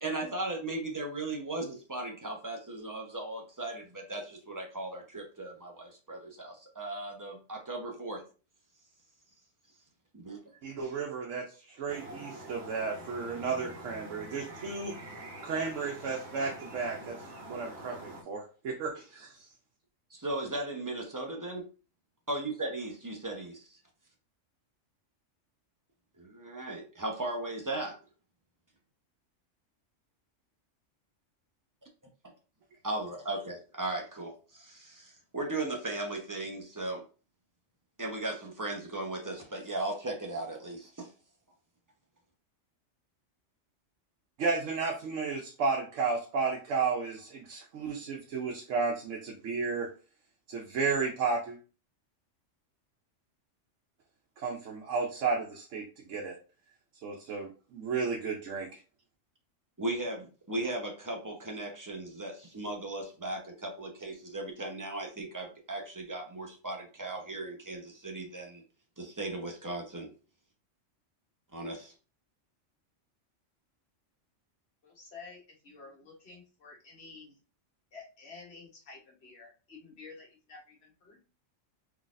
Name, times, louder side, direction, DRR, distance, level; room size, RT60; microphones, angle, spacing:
voice 1, 0.0-8.2 10.1-10.4 20.1-21.7 22.3-23.8 26.2-28.0 32.8-37.0 38.0-41.1 59.8-68.6 69.0-70.1 71.5-71.9, right 2 dB, 20° right, 1 dB, 0.7 m, -37 dB
voice 2, 10.6-14.9 15.4-19.5 44.4-49.9 50.5-51.6 54.4-56.4 57.0-58.8, right 4 dB, 80° right, 0 dB, 1.1 m, -33 dB
sound 1, 11.9-18.2, right 1 dB, 60° right, 1.2 m, -46 dB
voice 3, 74.8-77.4 77.9-81.2, left 4 dB, 55° left, -1 dB, 1.4 m, -51 dB
3.9 x 3.2 x 2.5 m, 0.35 s
omnidirectional pair, 1.3 m